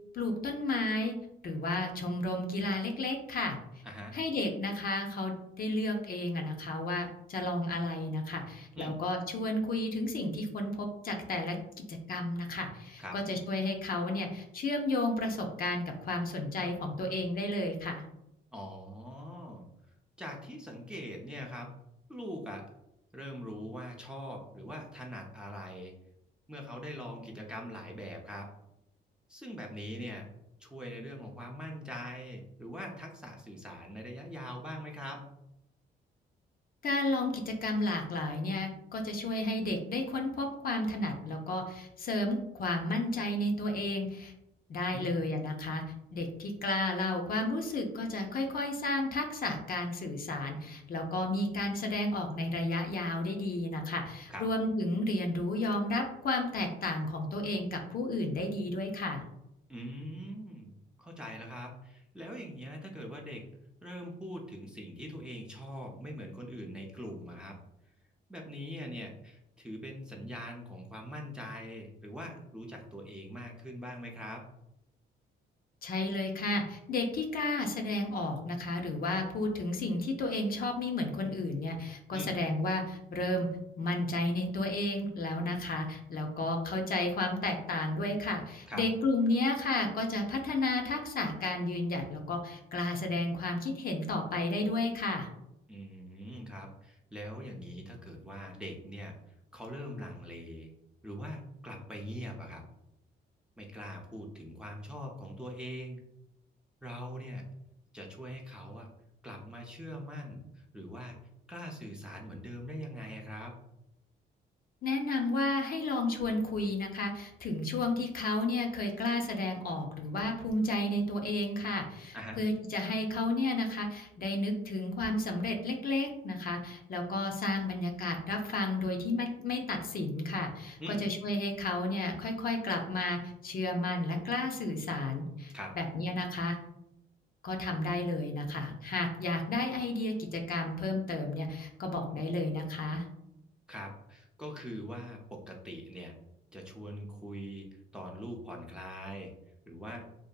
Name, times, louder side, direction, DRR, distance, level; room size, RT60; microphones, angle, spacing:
voice 1, 0.1-1.2 1.4-3.6 4.1-11.6 11.9-18.0 36.8-44.3 44.7-45.8 46.1-59.2 75.8-83.5 83.8-95.3 114.8-136.6 137.4-143.0, left 2 dB, 45° left, 4 dB, 0.5 m, -32 dB
voice 2, 3.8-4.2 8.7-9.0 13.0-13.2 18.5-19.6 20.2-21.7 22.1-22.7 23.1-26.0 26.5-28.5 29.3-30.3 30.6-35.2 44.9-45.1 54.3-54.5 59.7-63.4 63.8-67.6 68.3-74.5 82.1-82.3 88.7-88.8 95.7-99.1 99.5-100.7 101.0-102.6 103.6-106.0 106.8-107.4 107.9-108.9 109.2-111.2 111.5-113.6 122.1-122.4 130.8-131.0 135.5-135.8 143.7-146.1 146.5-147.7 147.9-149.3 149.7-150.1, equal, 5° right, -1 dB, 0.5 m, -42 dB
2.6 x 2.4 x 2.2 m, 0.83 s
cardioid pair, 90°, 20 cm